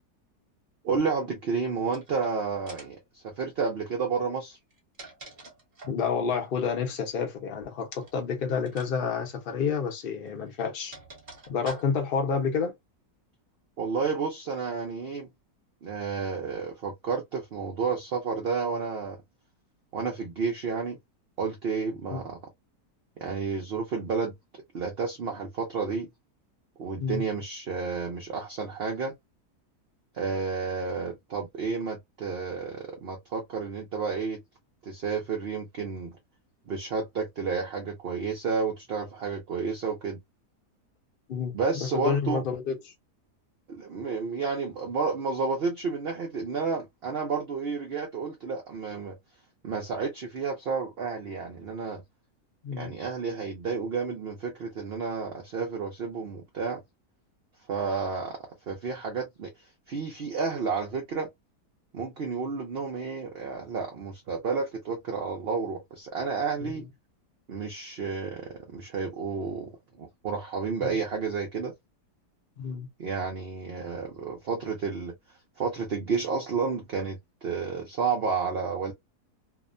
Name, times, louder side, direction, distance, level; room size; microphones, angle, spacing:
voice 1, 0.8-4.6 13.8-15.3 15.8-19.2 19.9-21.0 21.4-22.4 23.2-24.3 24.7-26.1 26.8-29.1 30.1-34.4 34.8-36.2 36.7-40.2 41.5-42.4 43.7-49.2 49.6-52.0 52.8-56.8 57.7-58.4 58.7-59.5 59.9-61.3 61.9-66.8 67.5-69.7 70.0-71.7 73.0-75.1 75.6-78.9, right 5 dB, 60° right, 0.6 m, -31 dB
sound 1, 1.9-2.3 2.7-3.1 4.6-6.1 7.9-8.2 8.7-8.9 9.2-9.3 10.3-12.2, right 2 dB, 35° right, 1.0 m, -46 dB
voice 2, 5.8-10.9 11.5-12.7 22.1-22.3 27.0-27.2 41.3-42.8 52.6-52.9 66.6-66.9 70.8-71.0 72.6-72.9, left 6 dB, 45° left, 0.7 m, -29 dB
2.8 x 2.1 x 2.4 m
omnidirectional pair, 1.8 m